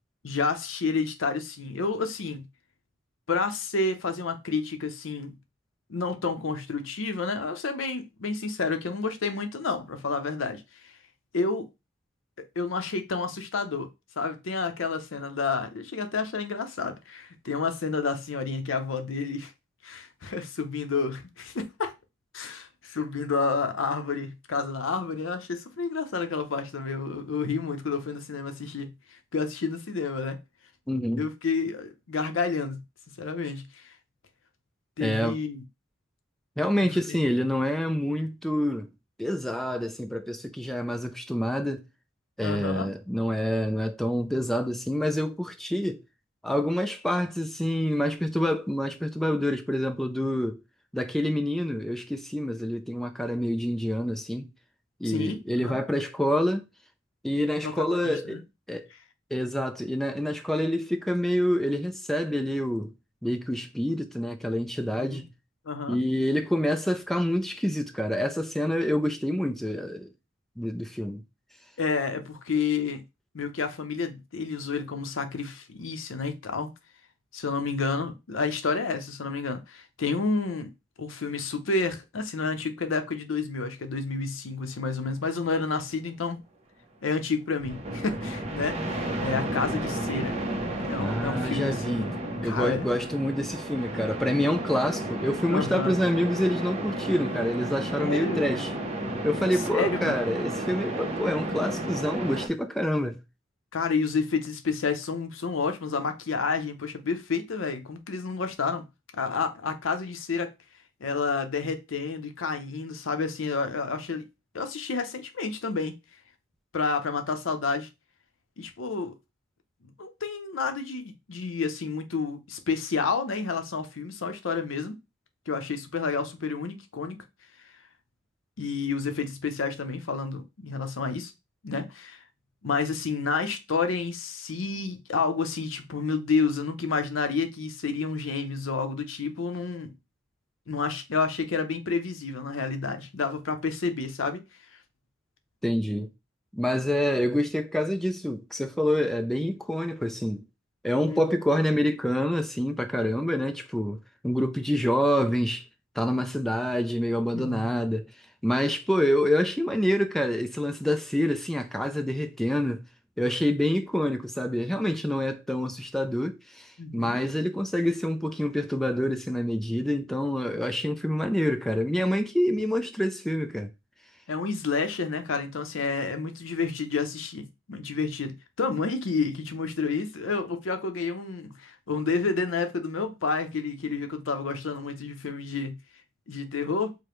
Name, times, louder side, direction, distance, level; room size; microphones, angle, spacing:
voice 1, 0.2-2.4 3.3-5.4 5.9-10.9 11.3-11.7 12.4-13.9 14.2-19.5 19.8-21.9 22.3-30.4 31.2-32.8 33.2-33.9 35.0-35.6 36.8-37.2 42.4-42.9 55.0-55.8 57.6-58.0 58.2-58.4 58.9-59.0 65.0-65.2 65.7-66.0 71.8-73.0 73.3-76.7 77.3-80.7 81.0-86.4 87.0-90.4 90.8-92.1 92.4-92.8 95.5-96.0 98.0-98.5 99.7-100.1 103.7-108.8 109.1-110.5 111.0-114.2 114.5-115.9 116.7-117.9 118.6-119.1 120.0-125.0 125.5-127.2 128.6-131.3 131.6-132.2 132.6-139.9 140.7-144.4 151.1-151.2 157.3-157.7 166.8-167.2 174.3-185.8 186.3-186.9, left 4 dB, 80° left, 0.6 m, -30 dB
voice 2, 30.9-31.3 35.0-35.4 36.6-38.9 39.2-41.8 42.4-46.0 46.4-50.6 50.9-54.5 55.0-56.6 57.2-58.4 58.7-58.9 59.3-62.9 63.2-65.3 65.9-70.1 70.6-71.2 91.0-92.1 92.4-98.7 99.2-103.2 145.6-146.1 146.5-150.4 150.8-154.0 154.2-155.6 156.0-158.1 158.4-162.8 163.2-173.7, equal, ahead, 0.3 m, -27 dB
sound 1, 87.6-102.5, right 1 dB, 35° right, 0.7 m, -32 dB
4.8 x 2.1 x 3.0 m
head